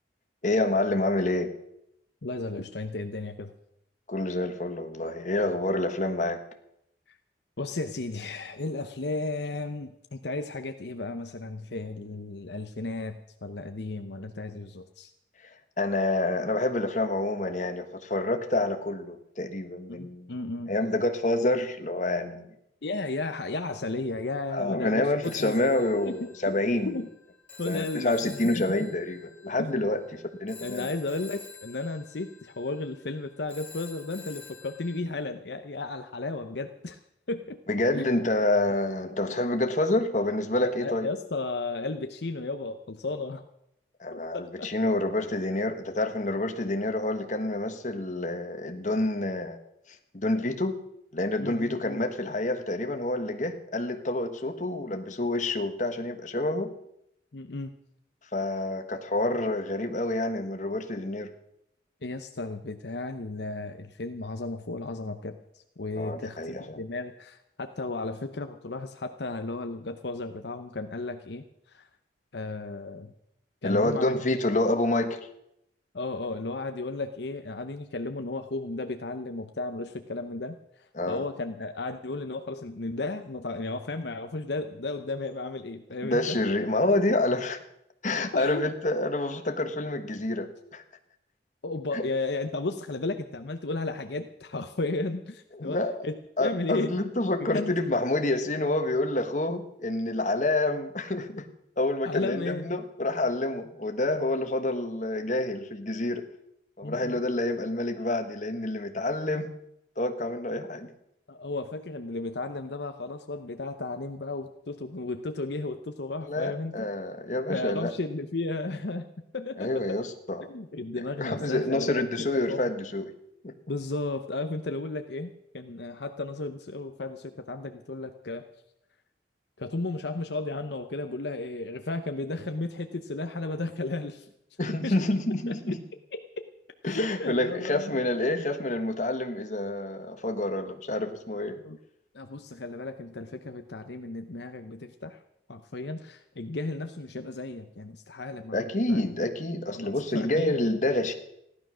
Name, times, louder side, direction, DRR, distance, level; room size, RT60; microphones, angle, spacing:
voice 1, 0.4-1.6 4.1-6.4 15.8-20.3 20.7-22.5 24.5-27.0 27.6-30.9 37.7-41.1 44.0-49.6 50.1-50.8 51.1-56.7 58.3-61.3 65.9-66.8 73.6-75.3 81.0-81.2 86.0-87.6 88.0-90.8 91.9-92.0 95.6-96.0 96.4-101.5 101.8-106.2 106.8-109.5 110.0-110.9 116.3-117.9 119.6-120.5 121.2-123.1 123.4-123.5 134.6-135.8 136.8-141.6 148.5-151.1, left 2 dB, 40° left, 6 dB, 1.4 m, -28 dB
voice 2, 2.2-3.5 7.6-15.1 19.9-20.7 22.8-26.6 26.8-27.1 27.6-28.8 29.6-29.7 30.6-37.0 37.3-37.6 37.9-38.2 40.6-43.4 44.1-44.7 51.4-52.0 57.3-57.7 62.0-71.9 72.3-73.1 73.6-74.2 75.9-86.4 88.3-88.7 91.6-96.9 97.4-97.7 102.0-102.7 106.8-107.2 111.3-116.9 117.5-119.1 119.3-120.0 120.5-122.7 123.7-128.4 129.6-134.3 134.7-134.9 135.7-135.8 136.1-136.5 136.8-138.0 138.3-138.4 141.6-141.8 142.1-145.2 145.5-149.0 149.7-150.5, left 2 dB, 70° left, 7 dB, 0.8 m, -34 dB
Telephone, 25.2-35.0, left 5 dB, 5° left, 2.6 m, -49 dB
15.5 x 11.5 x 6.3 m, 0.79 s
head